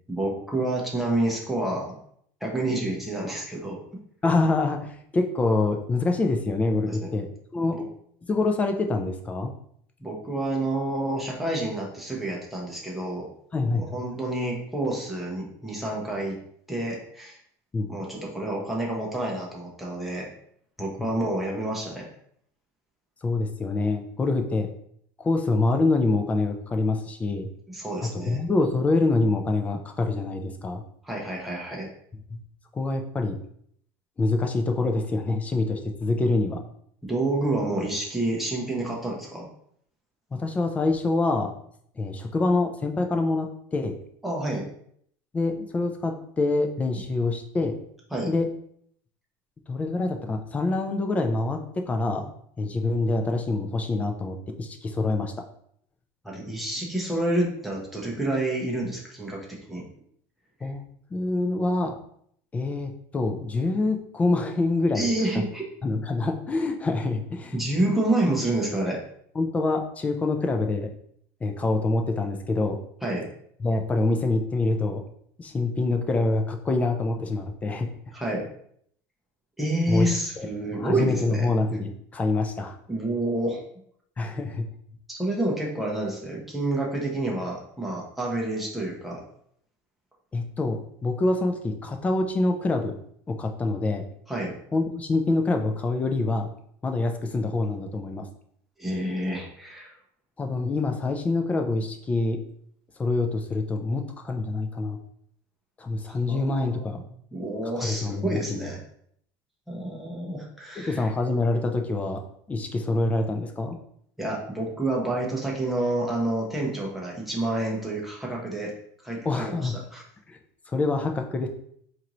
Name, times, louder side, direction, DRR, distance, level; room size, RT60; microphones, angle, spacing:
voice 1, 0.1-1.9 2.4-3.8 6.9-7.1 7.7-7.8 10.0-13.3 13.7-16.4 16.7-17.4 17.9-20.3 20.8-22.1 27.7-28.4 31.0-31.9 37.0-39.5 44.2-44.7 48.1-48.3 56.2-59.8 60.6-60.7 64.9-65.7 67.5-69.0 73.0-73.2 78.1-78.4 79.6-81.5 82.9-83.6 85.1-89.2 94.3-94.5 98.8-99.9 106.3-107.0 107.3-108.8 109.7-111.1 114.2-118.7 119.0-120.0, right 1 dB, ahead, -3 dB, 0.9 m, -28 dB
voice 2, 4.2-7.8 8.2-9.5 13.5-13.9 17.7-17.9 23.2-24.7 25.2-27.5 28.0-30.8 32.3-32.4 32.7-33.4 34.2-36.6 40.3-41.5 42.0-44.0 45.3-47.7 48.3-48.5 49.7-52.3 52.6-55.3 60.6-60.8 61.1-61.9 62.5-65.1 65.8-67.5 69.4-70.9 71.4-72.8 73.6-75.0 75.4-77.9 79.9-80.1 80.8-82.8 84.2-84.7 90.3-92.9 93.3-94.0 94.7-96.5 96.8-98.3 100.4-102.4 103.0-105.0 105.8-107.0 107.8-108.7 110.8-112.2 112.5-113.8 119.2-119.7 120.3-120.4 120.7-121.5, left 2 dB, 15° left, 5 dB, 0.4 m, -26 dB
4.3 x 2.6 x 2.9 m, 0.66 s
cardioid pair, 145°, 9 cm